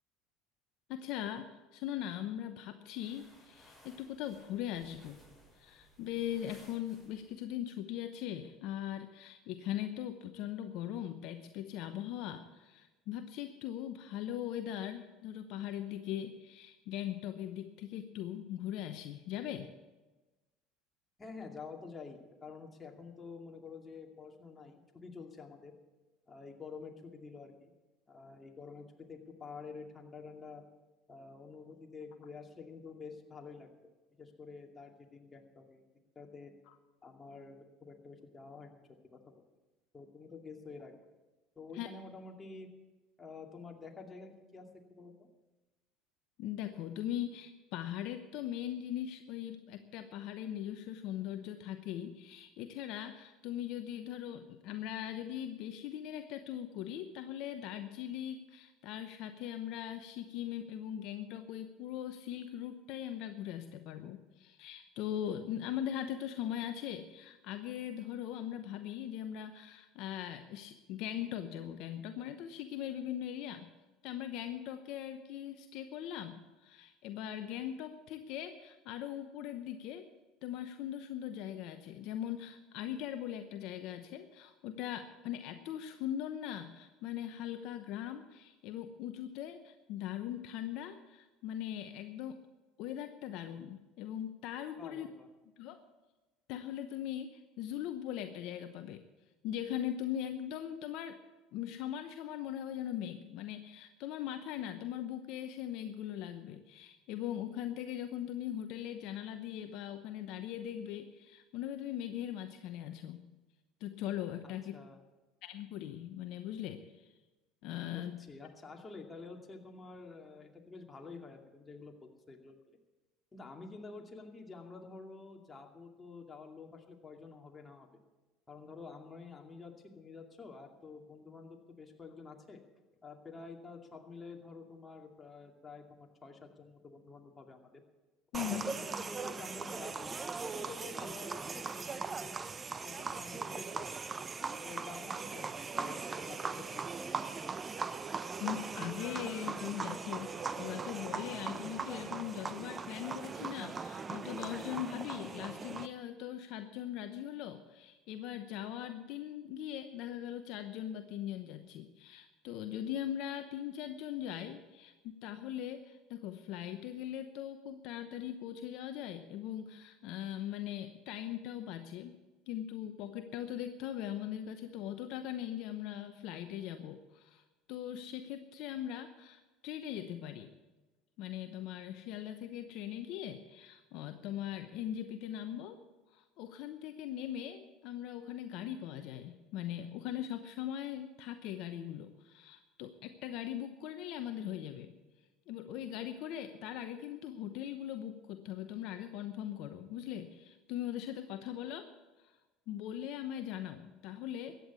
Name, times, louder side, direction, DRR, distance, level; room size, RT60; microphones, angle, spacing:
voice 1, 0.9-5.2 5.5-19.7 41.7-41.9 46.4-73.7 74.0-80.1 80.4-92.4 92.8-95.1 95.6-95.8 96.5-99.0 99.4-101.2 101.5-113.2 113.8-114.7 115.4-117.1 117.6-118.2 138.3-138.6 148.4-172.1 172.5-177.4 177.7-180.5 181.2-185.8 186.1-194.9 195.5-201.9 202.2-202.3 202.7-204.6, left 11 dB, 65° left, 8 dB, 0.8 m, -40 dB
sound 1, 2.8-7.5, left 1 dB, ahead, 6.5 m, -61 dB
voice 2, 21.2-25.7 26.3-27.7 28.1-30.6 31.1-33.7 34.2-35.8 36.2-36.5 37.0-39.4 39.9-40.9 41.6-42.7 43.2-45.3 94.8-95.3 114.4-115.0 117.9-122.5 123.3-127.9 128.5-132.6 133.0-137.8 138.5-142.4 142.8-146.8 147.4-147.5, left 4 dB, 25° left, 2 dB, 2.4 m, -49 dB
sound 2, 138.3-155.9, right 4 dB, 25° right, 0.8 m, -40 dB
14.0 x 9.3 x 8.3 m, 1.2 s
hypercardioid pair, 80°, 0 cm